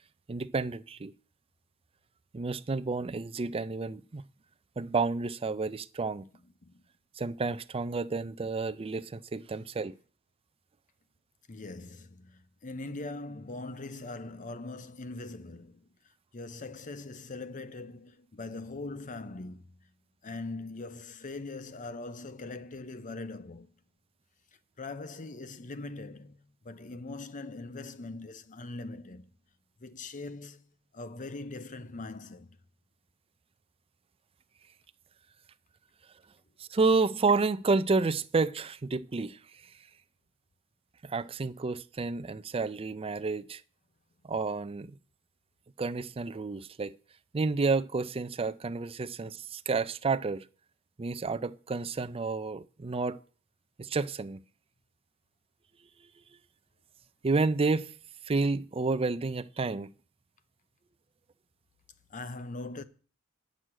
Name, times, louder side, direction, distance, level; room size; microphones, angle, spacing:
voice 1, 0.3-1.1 2.3-4.2 4.8-6.3 7.2-9.9 36.6-39.4 41.0-43.6 44.2-44.9 45.8-46.9 47.3-50.5 51.0-53.2 53.8-54.4 57.2-57.9 58.3-59.9, right 4 dB, 25° right, 0.4 m, -30 dB
voice 2, 11.5-15.9 16.3-19.8 20.2-23.7 24.8-29.3 29.8-30.6 30.9-32.6 62.1-62.8, left 2 dB, 40° left, 0.7 m, -41 dB
9.6 x 6.3 x 7.5 m
head